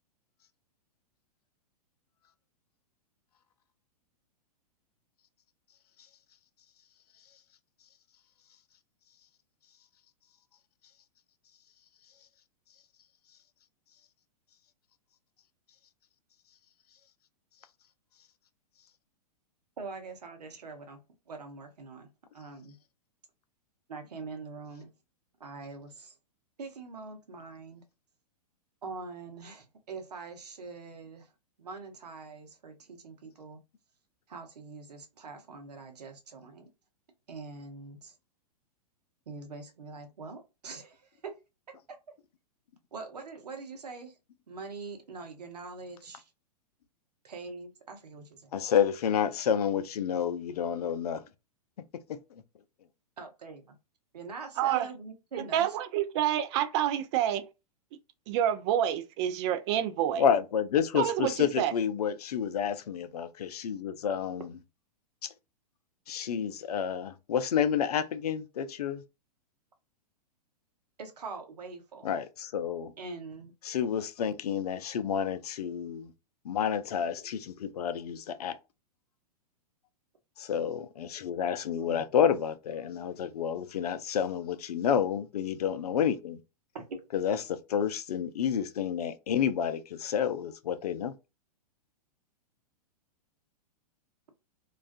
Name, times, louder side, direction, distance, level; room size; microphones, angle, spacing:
voice 1, 19.8-21.0 21.3-22.8 23.9-24.9 25.4-26.2 26.6-27.8 28.8-31.3 31.6-33.6 34.3-36.7 37.3-38.2 39.3-41.4 41.7-42.0 42.9-44.2 44.5-46.3 47.2-48.5 53.2-53.8 54.1-55.8 71.0-72.2 73.0-73.5 81.8-82.0 86.7-87.0, right 4 dB, 80° right, 0.7 m, -43 dB
voice 2, 48.5-51.2 52.1-52.4 60.2-64.5 65.2-65.3 66.1-69.0 72.0-72.9 73.6-76.1 76.4-78.6 80.4-86.4 87.1-91.1, left 8 dB, 75° left, 0.4 m, -29 dB
voice 3, 55.4-57.5 58.3-60.2 60.9-61.7, right 11 dB, 45° right, 0.4 m, -28 dB
2.4 x 2.2 x 2.4 m
hypercardioid pair, 115°, 20 cm